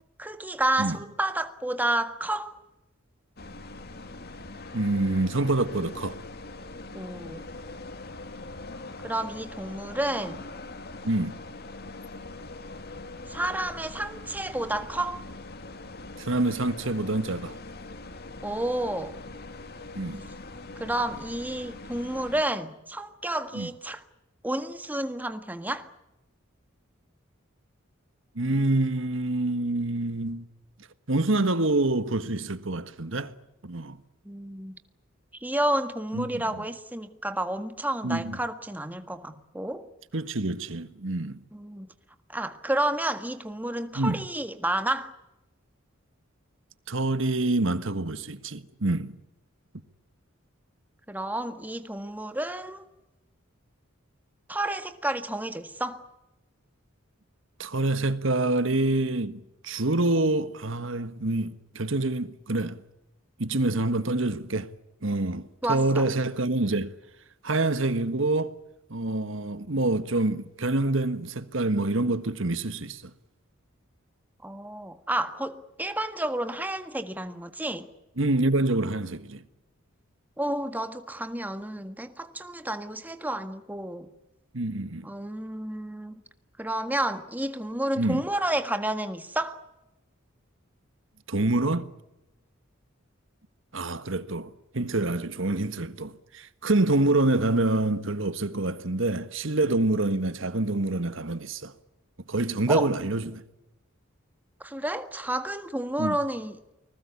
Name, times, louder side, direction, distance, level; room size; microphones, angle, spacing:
voice 1, 0.2-2.6 6.9-7.4 9.0-10.4 13.3-15.2 18.4-19.1 20.8-24.0 24.4-25.9 34.2-34.8 35.4-39.9 41.5-41.9 42.3-45.1 51.1-52.8 54.5-56.0 65.6-66.1 74.4-77.9 80.4-84.1 85.0-86.2 86.6-89.6 102.7-102.9 104.6-106.7, right 1 dB, 10° right, 1.7 m, -30 dB
sound 1, 3.4-22.4, left 2 dB, 50° left, 2.1 m, -42 dB
voice 2, 4.7-6.2 11.0-11.4 16.2-17.6 19.9-20.2 23.5-23.7 28.3-30.4 31.1-33.3 33.6-34.0 36.1-36.5 38.0-38.4 40.1-41.4 43.9-44.2 46.9-49.2 57.6-62.8 63.4-64.7 65.0-66.9 67.4-68.5 68.9-73.1 78.2-79.4 84.5-85.1 88.0-88.2 91.3-91.9 93.7-101.7 102.3-103.4 106.0-106.2, right 2 dB, 65° right, 1.5 m, -26 dB
29.5 x 20.0 x 8.4 m
head